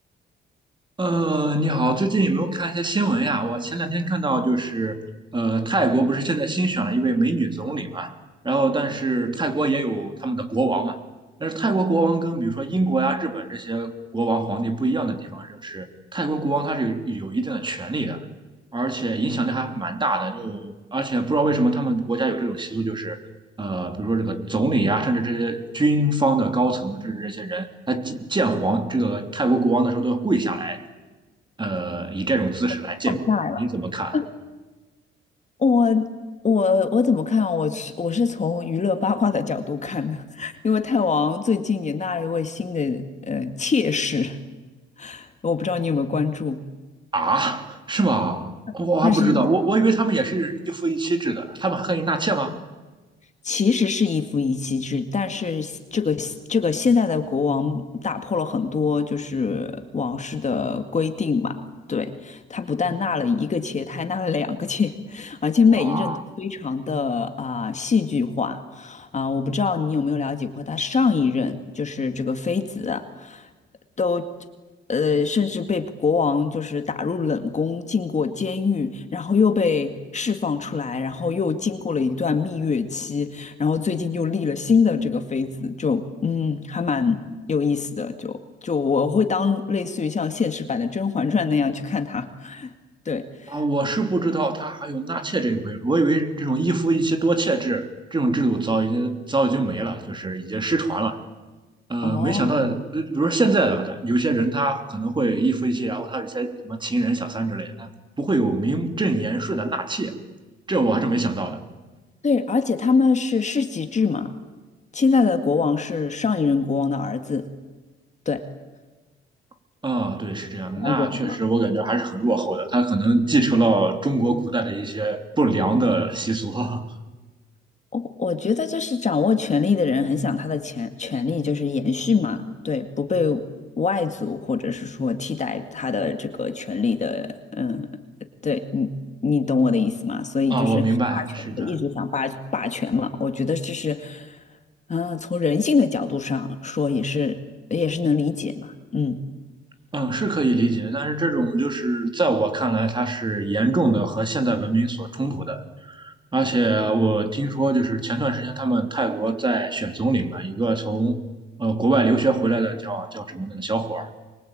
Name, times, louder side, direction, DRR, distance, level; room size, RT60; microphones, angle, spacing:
voice 1, 1.0-5.0 5.3-8.1 8.4-11.0 11.4-15.9 16.1-18.2 18.7-23.2 23.6-30.8 31.6-33.3 33.6-34.2 47.1-52.5 65.7-66.2 93.5-101.2 101.9-107.9 108.2-110.2 110.7-111.6 119.8-126.9 140.5-141.8 149.9-161.2 161.6-164.1, right 2 dB, 25° right, 7 dB, 2.9 m, -23 dB
voice 2, 33.1-33.6 34.1-34.3 35.6-36.1 36.4-44.4 45.0-46.6 49.0-49.4 53.4-61.6 61.9-73.5 74.0-74.3 74.9-87.2 87.5-92.7 93.1-93.6 102.0-102.5 112.2-114.3 114.9-117.5 118.3-118.4 120.8-121.4 127.9-133.5 133.8-137.9 138.4-138.9 139.2-141.3 141.6-144.4 144.9-147.4 147.7-149.2, left 5 dB, 35° left, 8 dB, 2.1 m, -24 dB
24.5 x 23.0 x 9.0 m, 1.2 s
cardioid pair, 90°, 20 cm